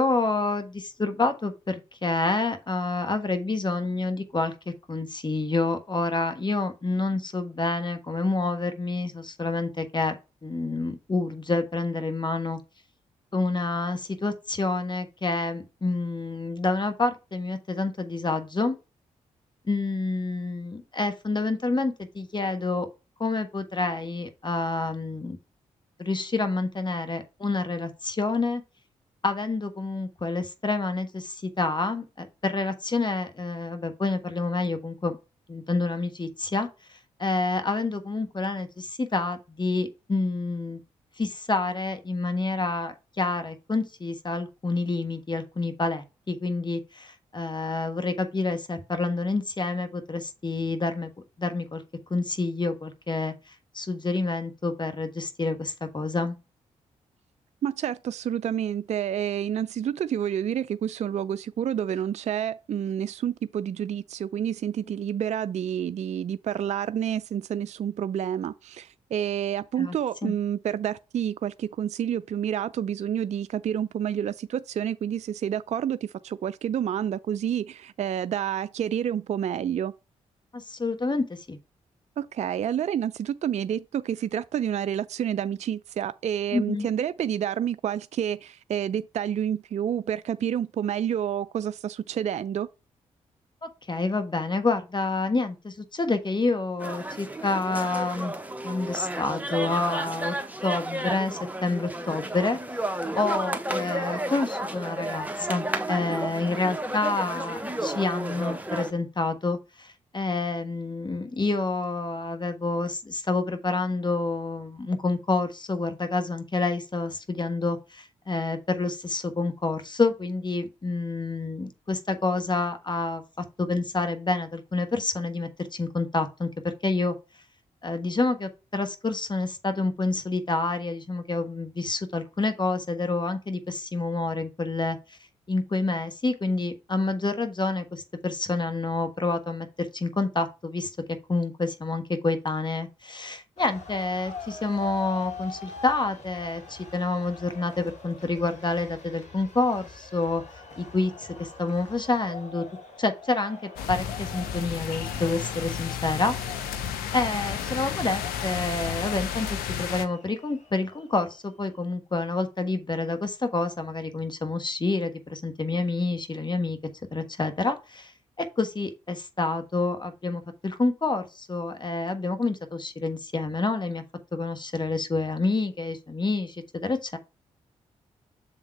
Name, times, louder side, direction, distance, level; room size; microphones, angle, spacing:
voice 1, 0.0-10.2 10.4-12.6 13.3-18.8 19.7-22.9 23.2-25.4 26.0-28.6 29.2-35.1 35.5-36.7 37.2-40.8 41.2-51.1 51.4-51.8 52.1-56.4 69.8-70.0 70.2-70.3 80.5-81.6 86.5-86.9 93.6-98.3 98.6-100.3 100.6-102.6 103.1-127.1 127.8-135.2 135.5-141.0 141.3-150.4 150.8-152.7 153.0-156.4 157.1-166.8 167.1-174.0 174.3-177.2, left 3 dB, 30° left, 1.4 m, -28 dB
voice 2, 57.6-79.9 82.2-92.7, right 9 dB, 50° right, 0.4 m, -29 dB
sound 1, 96.8-108.9, right 1 dB, 10° right, 1.2 m, -32 dB
sound 2, 143.6-161.3, left 4 dB, 50° left, 1.9 m, -44 dB
sound 3, 153.8-160.0, left 9 dB, 80° left, 0.6 m, -32 dB
7.2 x 3.7 x 4.6 m
hypercardioid pair, 40°, 15 cm